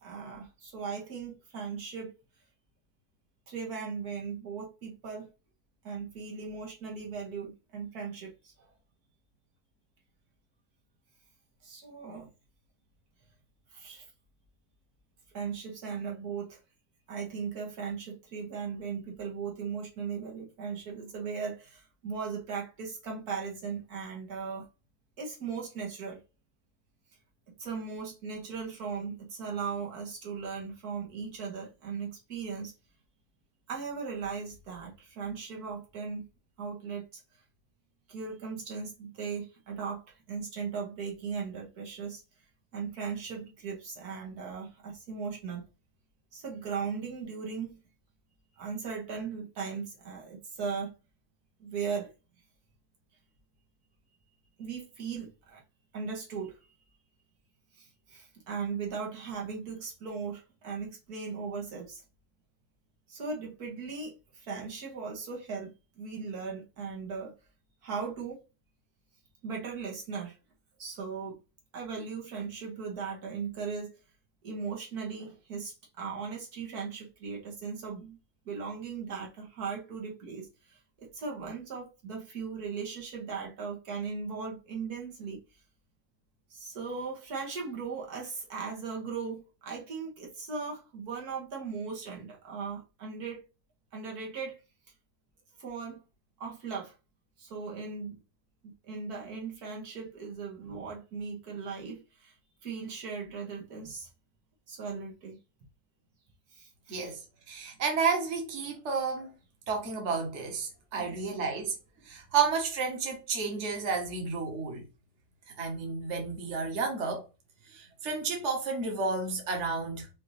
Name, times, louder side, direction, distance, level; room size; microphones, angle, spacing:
voice 1, 0.0-2.1 3.5-5.3 5.8-8.7 11.6-12.3 13.7-14.1 15.3-16.6 17.1-24.7 25.2-26.2 27.5-32.7 33.7-36.2 36.6-37.2 38.1-42.2 42.7-45.7 46.3-47.8 48.6-50.9 51.6-52.1 54.6-55.6 55.9-56.6 57.7-62.0 63.1-67.3 67.8-68.4 69.4-70.4 70.8-71.4 71.7-74.0 74.4-78.2 78.5-85.4 86.5-93.4 93.9-94.6 95.6-96.0 96.4-96.9 97.4-98.2 98.6-102.3 102.6-104.1 104.7-105.4 106.5-107.1 110.9-111.3, right 5 dB, 85° right, 1.9 m, -38 dB
voice 2, 106.9-107.2 107.5-109.3 109.7-111.7 112.0-114.8 115.6-117.2 117.7-120.1, right 5 dB, 50° right, 1.4 m, -31 dB
5.5 x 2.6 x 3.1 m
omnidirectional pair, 1.6 m